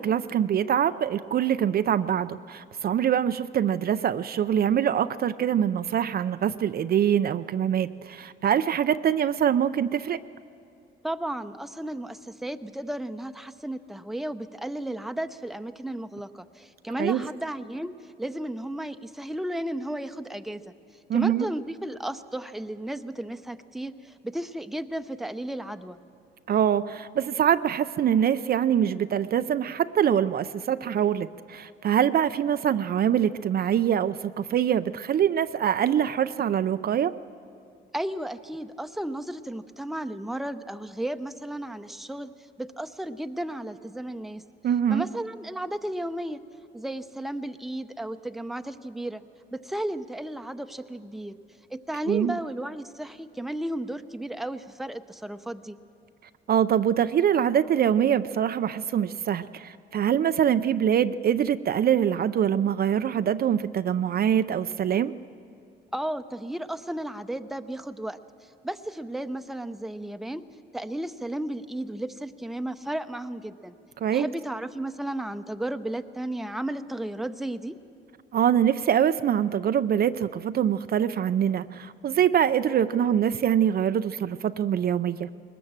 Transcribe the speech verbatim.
الكلاس كان بيتعب، الكل كان بيتعب بعده، بس عمري بقى ما شُفت المدرسة أو الشغل يعملوا أكتر كده من نصايح عن غسل الإيدين أو كمامات، فهل في حاجات تانية مثلًا ممكن تفرق؟ طبعًا، أصلًا المؤسسات بتقدر إنها تحسّن التهوية وبتقلل العدد في الأماكن المُغلقة، كمان لو كويس. حد عيان لازم إن هُم يسهّلوا له يعني إن هو ياخد أجازة، كمان اهم. تنضيف الأسطح اللي الناس بتلمسها كتير بتفرق جدًا في تقليل العدوى. آه، بس ساعات باحس إن الناس يعني مش بتلتزم حتى لو المؤسسات حاولت، فهل بقى في مثلًا عوامل اجتماعية أو ثقافية بتخلّي الناس أقل حرص على الوقاية؟ أيوه أكيد، أصلًا نظرة المجتمع للمرض أو الغياب مثلًا عن الشغل بتأثّر جدًا على التزام الناس، اهم. فمثلًا العادات اليومية زي السلام بالإيد أو التجمعات الكبيرة بتسهّل انتقال العدوى بشكل كبير، التعليم بقى أوكي. والوعي الصحي كمان ليهم دور كبير أوي في فرق التصرفات دي. آه، طب وتغيير العادات اليومية بصراحة باحسّه مش سهل، فهل مثلًا في بلاد قدرت تقلل العدوى لمّا غيّروا عاداتهم في التجمعات أو السلام؟ آه، تغيير أصلًا العادات ده بياخد وقت، بس في بلاد مثلًا زي اليابان تقليل السلام بالإيد ولبس الكمامة فرق معاهم جدًا، تحبي كويس. تعرفي مثلًا عن تجارب بلاد تانية عملت تغيرات زي دي؟ آه، أنا نفسي أوي أسمع عن تجارب بلاد ثقافتهم مختلفة عننا، وإزاي بقى قدروا يقنعوا الناس يعني يغيّروا تصرفاتهم اليومية.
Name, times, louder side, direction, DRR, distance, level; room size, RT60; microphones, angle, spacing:
voice 1, 0.0-10.2 17.0-17.2 21.1-21.5 26.5-37.1 44.6-45.0 52.1-52.4 56.5-65.1 74.0-74.3 78.3-85.3, right 9 dB, 50° right, 11 dB, 0.5 m, -24 dB
voice 2, 11.0-20.7 21.1-26.0 37.9-44.4 44.9-46.4 46.7-49.2 49.5-51.4 51.7-55.8 65.9-70.5 70.7-73.8 74.1-77.8, right 1 dB, ahead, 9 dB, 0.6 m, -34 dB
21.0 x 19.5 x 7.4 m, 2.5 s
cardioid pair, 90°, 20 cm